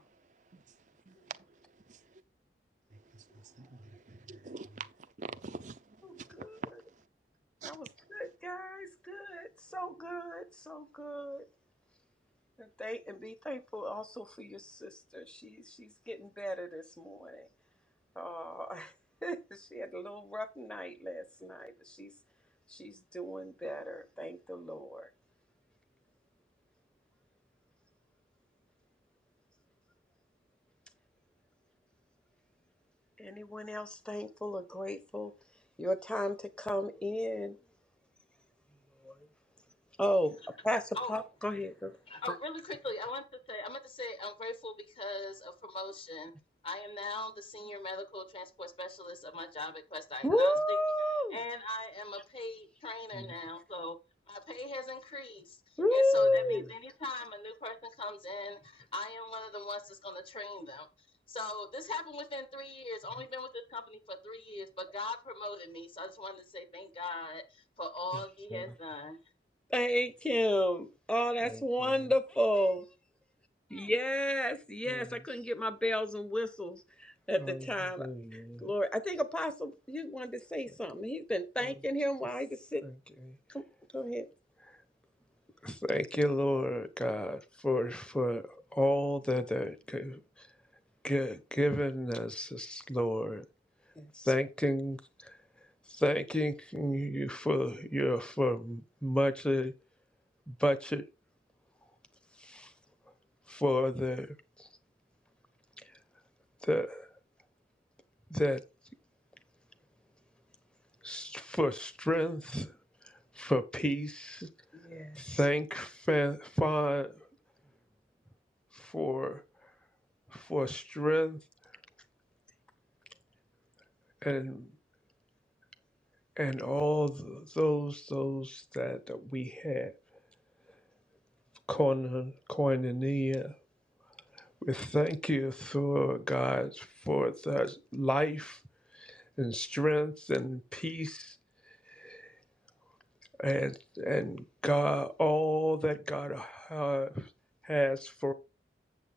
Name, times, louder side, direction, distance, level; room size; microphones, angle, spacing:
voice 1, 4.1-4.9 5.2-5.8 6.2-6.5 7.6-7.7, right 4 dB, 45° right, 0.7 m, -44 dB
voice 2, 6.0-6.6 7.6-11.4 12.6-17.5 18.2-18.9 19.2-22.1 22.7-25.1 33.2-35.3 35.8-37.6 39.0-39.1 40.0-42.0 50.2-51.4 53.1-53.3 55.8-56.6 68.5-68.6 69.7-72.8 73.7-83.6 83.9-84.2 85.6-90.5 91.0-93.4 94.0-95.4 95.9-99.7 100.5-101.0 102.4-102.7 103.5-104.7 106.6-107.1 108.3-108.6 111.0-112.7 113.3-117.2 118.7-119.4 120.3-121.4 124.2-124.7 126.4-129.9 131.7-133.6 134.3-138.6 138.9-141.4 141.9-142.3 143.4-147.3 147.6-148.3, equal, 5° left, 1.1 m, -32 dB
voice 3, 42.1-46.3 46.6-50.8 51.3-54.0 54.3-55.6 55.9-60.9 61.3-69.2, left 2 dB, 30° left, 1.4 m, -41 dB
8.3 x 7.7 x 3.9 m
head